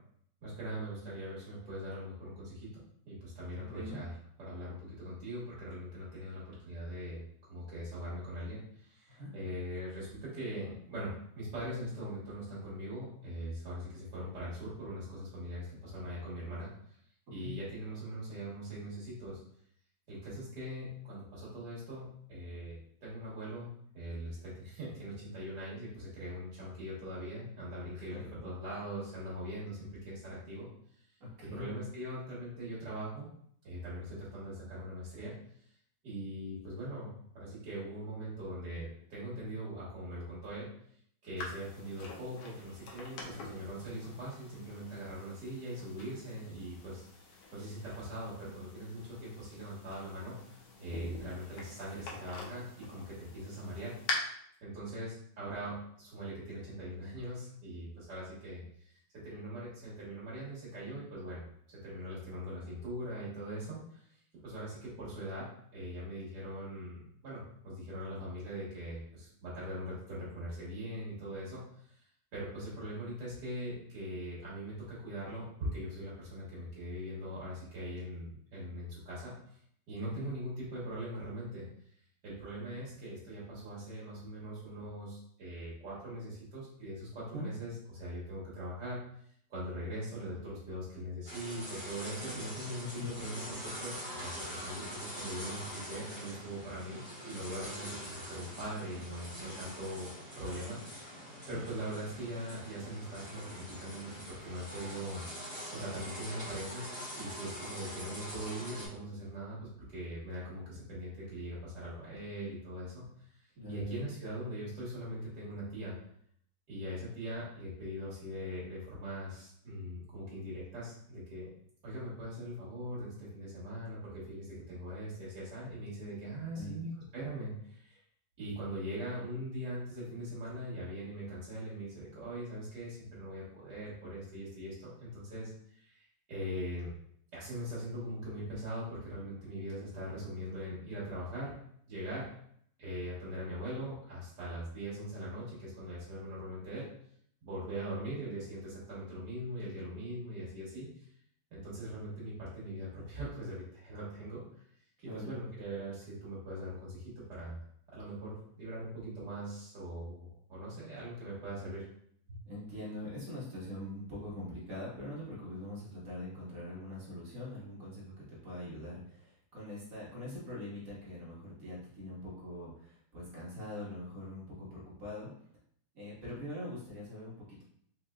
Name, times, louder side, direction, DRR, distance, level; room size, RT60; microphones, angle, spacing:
voice 1, 0.4-2.7 3.1-4.1 4.4-7.2 7.5-16.7 17.3-19.4 20.1-23.7 23.9-30.7 31.5-33.3 33.6-35.3 36.0-40.7 41.2-50.4 50.8-53.9 54.6-61.4 61.8-64.1 64.4-71.6 72.3-79.3 79.9-81.7 82.2-89.0 89.5-105.2 105.7-106.9 107.2-113.1 113.7-116.0 116.7-121.5 121.8-128.0 128.4-136.9 137.3-141.5 141.9-142.3 142.8-146.9 147.4-150.9 151.5-154.4 155.1-157.6 157.9-161.8, equal, 75° right, -8 dB, 1.9 m, -41 dB
voice 2, 3.5-4.0 9.1-9.3 17.4-17.5 27.9-28.2 31.2-31.7 53.3-53.4 80.2-80.3 87.3-87.5 92.9-93.1 101.5-101.6 113.6-114.0 126.5-126.8 155.0-155.3 162.5-175.3 175.9-177.6, left 1 dB, 55° right, -7 dB, 1.9 m, -43 dB
sound 1, 41.4-54.1, left 4 dB, 90° left, 1.4 m, -46 dB
sound 2, 91.2-108.9, equal, 20° left, 1.5 m, -44 dB
4.8 x 2.9 x 2.3 m, 0.66 s
omnidirectional pair, 1.9 m